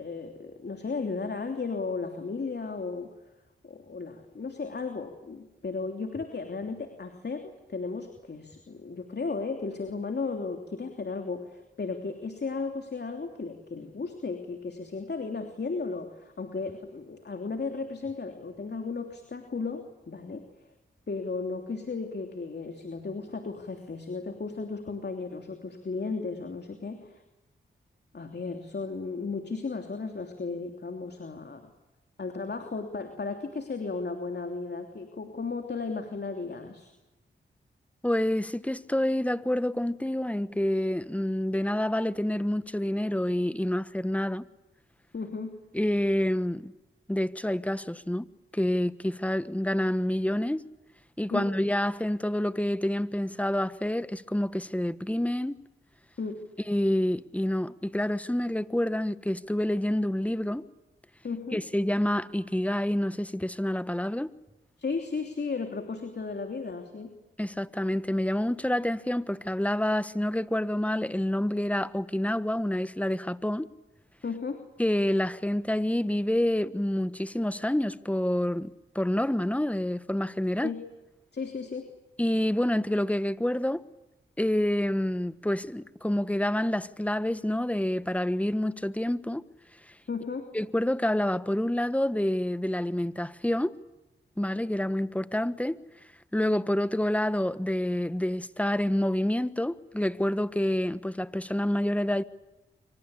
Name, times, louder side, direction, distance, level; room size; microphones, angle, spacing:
voice 1, 0.0-3.1 3.6-20.4 21.1-27.2 28.1-31.7 32.2-36.9 45.1-45.6 51.3-51.5 56.2-56.4 61.2-61.6 64.8-67.1 74.2-74.6 80.6-80.8 81.3-81.9 90.1-90.5, left 4 dB, 55° left, 3.1 m, -35 dB
voice 2, 38.0-44.4 45.7-46.7 47.1-48.3 48.5-50.6 51.2-55.6 56.7-60.6 61.5-64.3 67.4-73.7 74.8-80.7 82.2-83.8 84.4-89.4 90.5-93.8 94.4-95.8 96.3-102.2, left 1 dB, 5° left, 1.3 m, -28 dB
26.5 x 25.0 x 8.5 m
cardioid pair, 45°, 21 cm